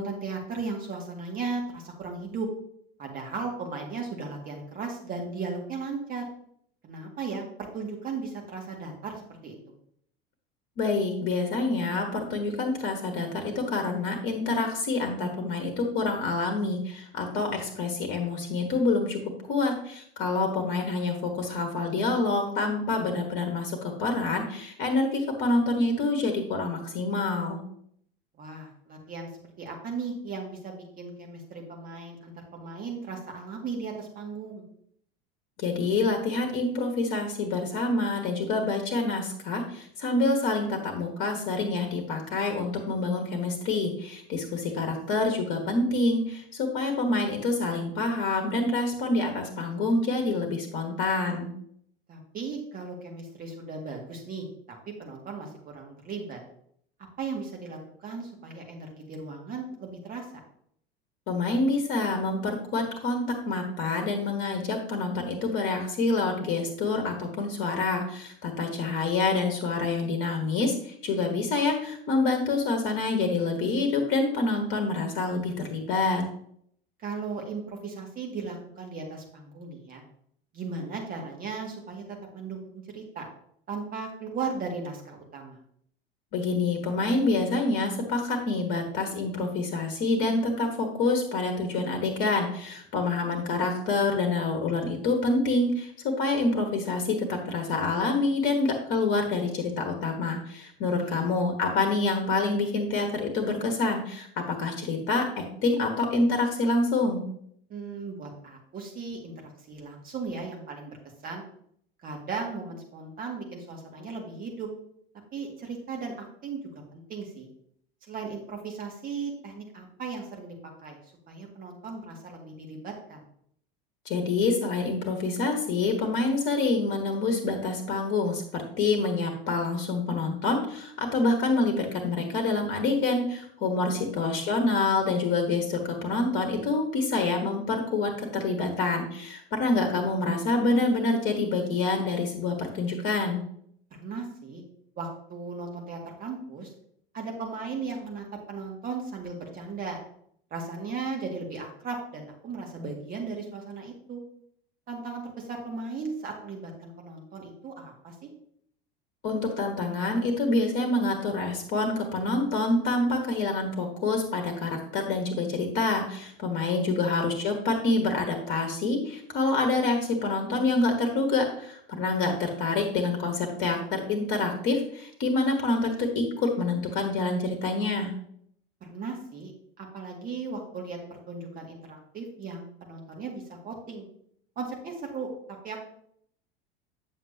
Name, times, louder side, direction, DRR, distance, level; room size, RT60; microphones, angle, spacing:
voice 1, 0.0-2.5 3.0-6.2 6.8-9.6 28.3-29.3 29.6-34.6 52.1-56.4 57.2-60.3 68.6-68.7 77.0-80.0 80.5-83.2 83.7-85.6 101.0-101.2 107.7-111.0 111.2-111.4 112.0-114.7 115.3-116.6 116.9-117.5 118.1-120.6 120.8-121.0 121.3-123.2 133.8-134.5 143.9-144.6 145.0-146.7 147.1-150.0 150.5-154.2 154.9-158.3 166.8-166.9 178.8-179.5 179.8-184.0 184.6-185.3 185.6-185.9, right 4 dB, 30° right, 1 dB, 2.1 m, -37 dB
voice 2, 10.8-19.2 19.5-27.6 35.6-51.5 61.3-76.2 86.3-107.2 124.0-143.4 159.2-178.1, left 3 dB, 40° left, 4 dB, 1.5 m, -27 dB
9.1 x 7.3 x 2.8 m, 0.65 s
figure-of-eight pair, 80°, 30 cm